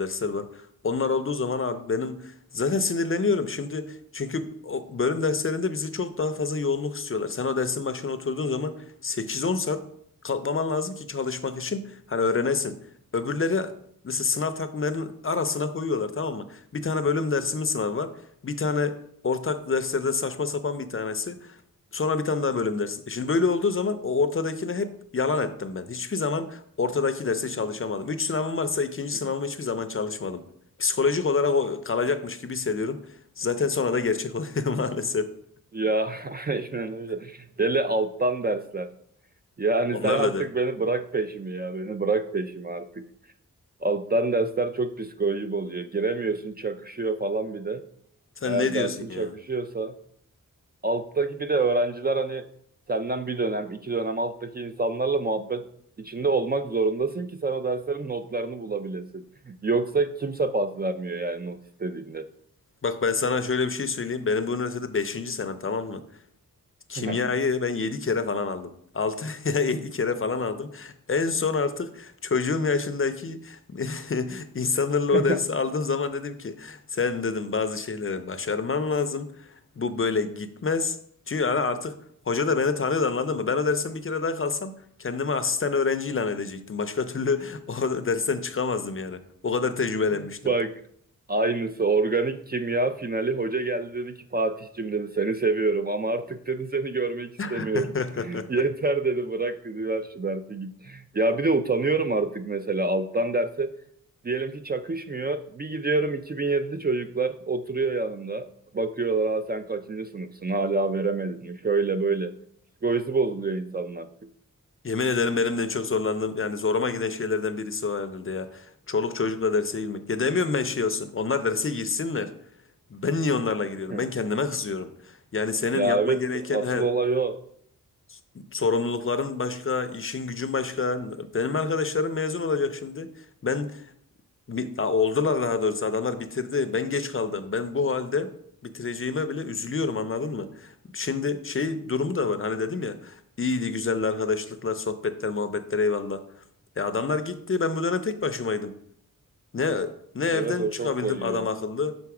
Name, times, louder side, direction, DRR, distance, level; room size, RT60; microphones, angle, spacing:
voice 1, 0.0-9.9 10.2-12.8 13.1-13.7 14.0-18.1 18.4-21.6 21.9-30.4 30.8-35.3 39.9-40.4 48.4-49.3 62.8-66.0 66.9-81.0 81.3-82.0 82.3-84.7 85.0-90.4 97.4-98.6 114.8-122.3 122.9-126.9 128.1-128.2 128.5-133.9 134.5-138.3 138.6-146.2 146.8-148.7 149.5-151.9, left 4 dB, 40° left, 10 dB, 0.5 m, -27 dB
voice 2, 35.7-38.9 39.6-43.0 43.8-47.8 48.4-49.9 50.8-52.5 52.9-55.6 56.0-62.3 67.0-67.2 75.1-75.4 90.5-90.7 91.3-97.9 98.2-103.7 104.2-108.5 108.7-112.3 112.8-114.1 123.9-124.0 125.7-127.4 150.3-151.4, right 3 dB, 30° right, 9 dB, 0.4 m, -27 dB
6.9 x 3.9 x 4.8 m, 0.68 s
wide cardioid pair, 90°, 34 cm